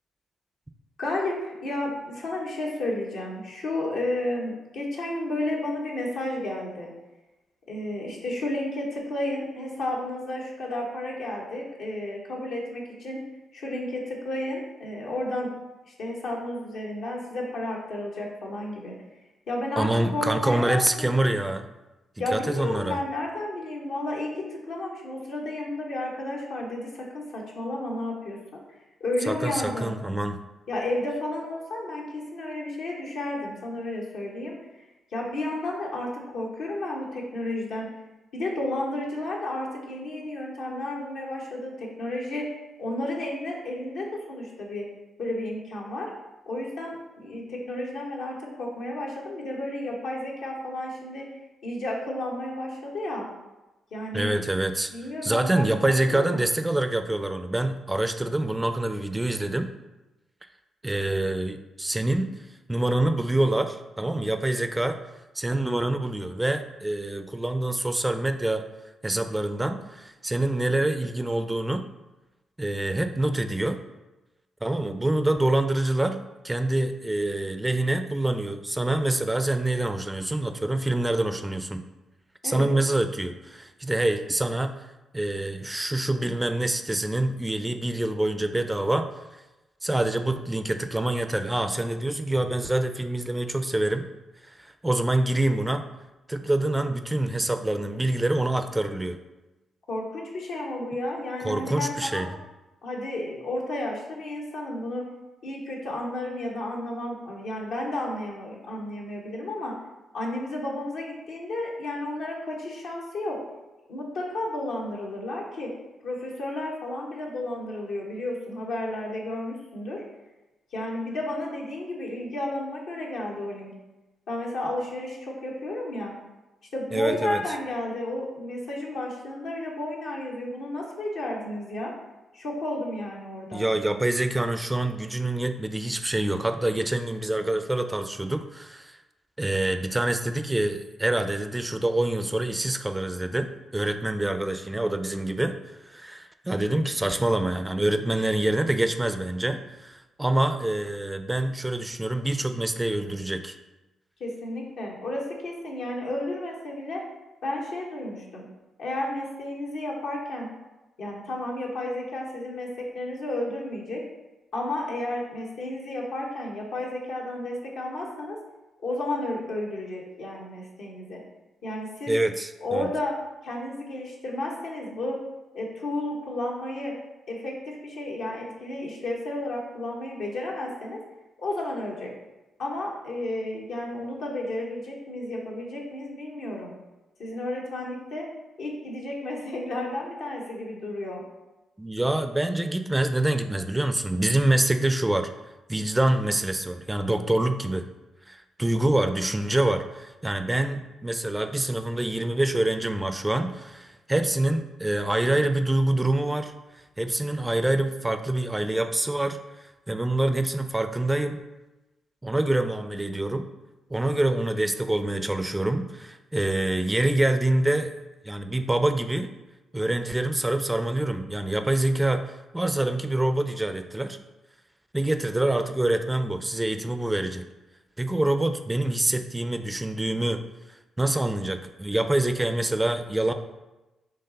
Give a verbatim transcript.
Galip, ya sana bir şey söyleyeceğim. Şu e, geçen gün böyle bana bir mesaj geldi. E, işte şu linke tıklayın, hesabınıza şu kadar para geldi. E, kabul etmek için şu linke tıklayın. E, oradan işte hesabınız üzerinden size para aktarılacak falan gibi. Ya ben artık Aman orada kanka onlar hep nereden scammer ya. ya Dikkat et bilmiyorum, onlara. ben nereden bileyim, valla iyi ki tıklamamışım. O sırada yanımda bir arkadaş var, dedi sakın saçmalama, ne yapıyorsun? Öyle Sakın sakın uyandım. aman. Ya evde falan olsam ben kesin öyle bir şeye düşerdim, sana öyle söyleyeyim. Ya bir yandan da artık korkuyorum ben bu teknolojiden. Bir de dolandırıcılar da artık yeni yeni yöntemler bulmaya başladı. Teknoloji onların elinde, elinde de sonuçta bir böyle bir imkan var. O yüzden e, teknolojiden ben artık korkmaya başladım. Bir de böyle yapay zeka falan şimdi iyice akıllanmaya başladı ya. Yani Evet evet. bilmiyorum, bak Zaten yapay korkuyorum zekadan yani. destek alarak yapıyorlar onu. Ben araştırdım. Bunun hakkında bir video izledim. Ee, senin numaranı buluyorlar. Tamam mı? Yapay zeka senin numaranı buluyor ve e, kullandığın sosyal medya hesaplarından senin nelere ilgin olduğunu e, hep not ediyor. Tamam mı? Bunu da dolandırıcılar kendi e, lehine kullanıyor. Sana mesela sen neyden hoşlanıyorsun? Atıyorum filmlerden hoşlanıyorsun. Sana bir Evet. mesaj atıyor. İşte hey sana e, şu şu bilmem ne sitesinin üyeliği bir yıl boyunca bedava. Sadece bu linke tıklaman yeterli. Aa, sen de diyorsun ki ya ben zaten film izlemeyi çok severim. O zaman gireyim buna. Tıkladığın an bütün hesaplarının bilgileri ona aktarılıyor. Korkunç bir şey ama bu ya. Yani hani ben Korkunç bir şey. tamam, hadi orta yaşlı bir insanım. Bunu iyi kötü anlarım ya da anlamam. Yani ben de anlayamam, anlayamayabilirim ama annemize babamıza gittiğinde yani onların kaçış şansı yok. Mutlaka dolandırılırlar ki profesörler falan bile dolandırılıyor, biliyorsun, haberlerde görmüşsündür. Yani bir de bana dediğin gibi ilgi alanıma göre geldi o link. Ben mesela alışveriş çok yapıyorum ya. İşte boy Evet nereden evet. geldi? O mesajın başlığında bile Boyner yazıyor. Bunu nasıl becerdiniz ya? Şok oldum yani orada. Ya yapay zekanın şu an gücünün yetmediği hiçbir şey yok. Hatta geçen gün biz arkadaşlarla tartışıyorduk. Ee, bir tanesi dedi ki herhalde dedi şurada on yıl sonra işsiz kalırız dedi. Öğretmen bir arkadaş yine o da bizim gibi. Ya dedim ki saçmalama yani. Hani öğretmenlerin yerine de geçmez bence. Ama e, ben şöyle düşünüyorum birçok mesleği öldürecek. Kesinlikle. Orası kesin. Yani öldürmese bile ben şey duymuştum. Eğer mesleğinizi yaparken, yani tamam, yapay zeka sizin mesleklerinizi öldürmeyecek. Ama eğer mesleğinizi yaparken yapay zekadan destek almazsanız o zaman ö- öldürecek yani mesleğinizi. Yani siz Evet, evet. orada kendinizi geliştirmezseniz, bu e, tool kullanmayı efektif bir şey, yani etkili, işlevsel olarak kullanmayı beceremezseniz o zaman ölecek. Ama e, yani onu da becerebilecek miyiz, yapabilecek miyiz bilmiyorum. Sizin öğretmenlikte ilk gidecek mesleklerden bir tanesi gibi duruyor. Ya bence gitmez. Neden gitmez biliyor musun? Bizim meslekte şu var. Vicdan meselesi var. Yani doktorluk gibi. Duygu var, düşünce var. Yani ben mesela bir sınıfımda yirmi beş öğrencim var şu an. Hepsinin e, ayrı ayrı bir duygu durumu var. Hepsinin ayrı ayrı farklı bir aile yapısı var. Ve ben bunların hepsinin farkındayım. Ona göre muamele ediyorum. Ona göre ona destek olmaya çalışıyorum. Ee, yeri geldiğinde yani bir baba gibi öğrencilerimi sarıp sarmalıyorum. Yani yapay zeka varsayalım ki bir robot icat ettiler. Ve getirdiler artık öğretmen bu. Size eğitimi bu verecek. Peki o robot benim hissettiğimi, düşündüğümü nasıl anlayacak? Yapay zekaya mesela yalan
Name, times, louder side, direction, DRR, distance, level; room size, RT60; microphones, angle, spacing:
voice 1, 1.0-6.9 7.7-13.2 13.5-15.5 15.8-18.9 19.5-21.3 22.2-28.6 29.0-30.0 30.7-34.5 35.1-37.9 38.3-42.5 42.8-44.9 45.2-46.1 46.5-51.3 51.6-53.3 53.9-54.3 54.9-56.5 82.4-82.8 99.9-102.3 102.8-105.1 105.4-109.8 110.1-113.4 113.9-115.7 116.0-120.0 120.7-123.7 124.3-126.1 126.7-131.9 132.3-133.7 154.2-157.0 157.4-158.4 158.8-160.5 161.0-164.0 164.5-168.4 168.8-171.2 171.6-172.1 172.6-173.1 173.4-175.2 175.5-176.9 177.3-181.0 181.4-182.1 182.6-186.7 187.2-188.2 188.6-191.2, left 1 dB, 75° left, -2 dB, 1.1 m, -32 dB
voice 2, 19.8-21.7 22.3-23.0 29.3-30.4 54.1-54.9 55.2-59.7 60.8-62.3 62.7-65.0 65.4-68.7 69.0-71.8 72.6-73.8 74.6-81.8 82.4-84.7 85.1-89.1 89.8-94.1 94.4-95.8 96.3-99.2 101.4-102.3 126.9-127.4 133.5-139.0 139.4-145.5 145.9-153.6 172.1-172.9 191.8-195.3 195.7-197.9 198.3-206.5 207.0-211.4 212.2-213.5 213.9-217.9 218.2-219.3 219.7-224.2 224.9-227.4 228.0-230.4 231.0-233.3, right 1 dB, 15° right, 8 dB, 0.4 m, -26 dB
4.5 x 3.0 x 3.9 m, 1.0 s
hypercardioid pair, 45°, 0 cm